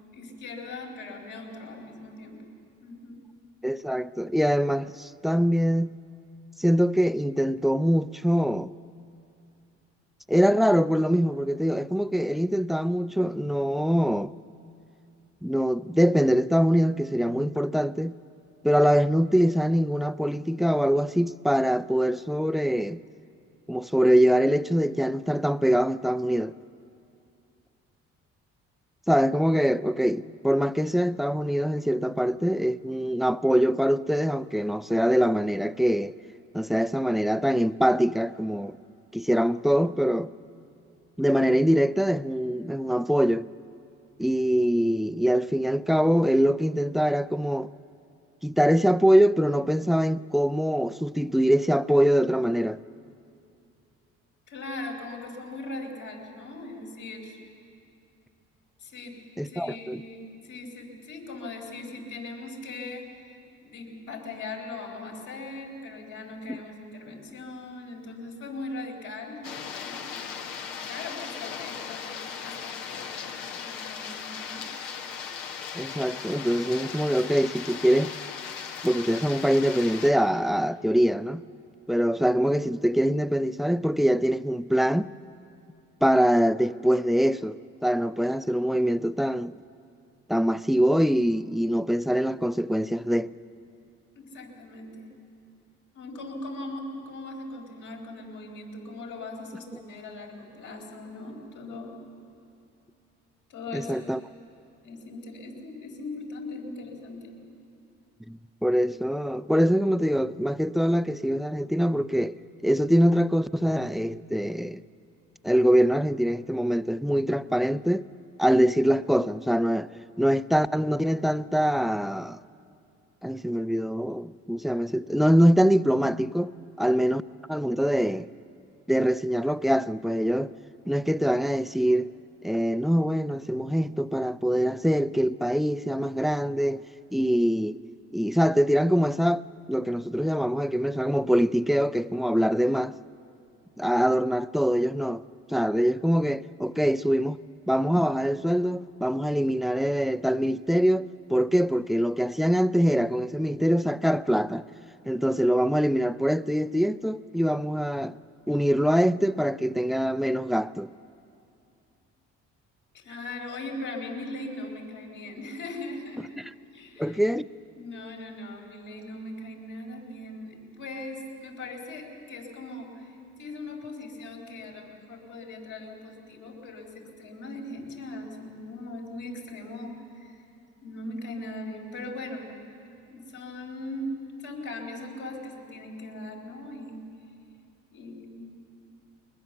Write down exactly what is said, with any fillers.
Izquierda, pero neutro al mismo tiempo. Exacto. Y además también siento que intentó mucho. Era raro por lo mismo, porque te digo, es como que él intentaba mucho no, no depender de Estados Unidos, que sería muy importante, pero a la vez no utilizaba ninguna política o algo así para poder sobre, como sobrellevar el hecho de ya no estar tan pegados a Estados Unidos. ¿Sabes? Como que, ok, por más que sea Estados Unidos en cierta parte, es un apoyo para ustedes, aunque no sea de la manera que, no sea de esa manera tan empática como quisiéramos todos, pero de manera indirecta es un, es un apoyo. Y, y al fin y al cabo, él lo que intentaba era como quitar ese apoyo, pero no pensaba en cómo sustituir ese apoyo de otra manera. Claro, como que fue muy radical, ¿no? Es decir, sí, Exacto. sí, sí, sí, sí, como decir, si tenemos que di- batallar, lo vamos a hacer, pero ya no queremos intervención. Entonces fue muy radical y claro, pues lo que, lo que hizo pasó. Ujú. Exacto, entonces es como que, ok, si tú quieres, porque ustedes son un país independiente a, a teoría, ¿no? Pero, o sea, como que si tú te quieres independizar es porque ya tienes un plan para después de eso, ¿sabes? No puedes hacer un movimiento tan, tan masivo y, y no pensar en las consecuencias de. Exactamente. ¿Cómo, cómo, cómo vas a continuar con el movimiento? ¿Cómo lo vas a sostener a largo plazo, no? Todo, todo eso Exactamente. es, inter- es, es importante, es interesante. Por eso, por eso es como te digo, más que todo la que sigo es Argentina, porque eso tiene otra cosa, este, el gobierno de Argentina en este momento es muy transparente al decir las cosas, o sea, no es, no es tan, no tiene tanta, ay, se me olvidó, ¿cómo se llama ese? No, no es tan diplomático, al menos al momento de, de reseñar lo que hacen, pues ellos no es que te van a decir, eh, no, bueno, hacemos esto para poder hacer que el país sea más grande y, y, o sea, te tiran como esa, lo que nosotros llamamos aquí en Venezuela como politiqueo, que es como hablar de más a adornar todo, ellos no. O sea, ellos como que, ok, subimos, vamos a bajar el sueldo, vamos a eliminar eh, tal ministerio. ¿Por qué? Porque lo que hacían antes era con ese ministerio sacar plata. Entonces lo vamos a eliminar por esto y esto y esto y vamos a unirlo a este para que tenga menos gasto. Claro, oye, pero a mí Milei no me cae bien. ¿Por qué? No, no, no, Milei no me cae nada bien. Pues me parece que es como, sí es una oposición que a lo mejor podría traer algo positivo, pero es extrema derecha, o sea, no, es muy extremo, no me cae nada bien. Pero bueno, son, son cambios, son cosas que se tienen que dar, ¿no? Y, y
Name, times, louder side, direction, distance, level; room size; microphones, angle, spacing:
voice 1, 0.1-2.4 2.8-3.2 54.5-57.4 58.8-63.1 63.6-69.4 69.7-70.2 70.7-74.7 94.1-95.2 95.9-102.0 103.5-104.0 104.8-107.3 162.9-166.4 166.7-167.2 167.8-173.1 173.4-180.4 180.8-182.5 183.1-187.0 187.9-188.5, left 2 dB, 70° left, 4.5 m, -39 dB
voice 2, 3.6-6.0 6.6-8.7 10.3-14.3 15.4-18.2 18.6-23.0 23.7-26.5 29.1-36.1 36.5-38.8 39.1-40.3 41.2-43.5 44.2-47.7 48.4-52.8 59.4-60.0 66.5-66.6 75.7-78.1 78.8-81.4 81.9-85.1 86.0-89.6 90.3-93.3 99.7-99.8 103.7-104.2 108.3-112.4 112.6-114.8 115.4-118.1 118.4-122.4 123.2-127.2 127.5-128.3 128.9-130.5 130.9-132.1 132.4-137.8 138.1-143.0 143.8-145.2 145.5-147.4 147.7-154.6 155.1-158.2 158.5-160.9 166.4-166.5 167.0-167.5, equal, ahead, 0.5 m, -24 dB
sound 1, 69.4-80.1, left 7 dB, 85° left, 1.7 m, -38 dB
21.5 x 20.5 x 7.1 m
supercardioid pair, 60°, 32 cm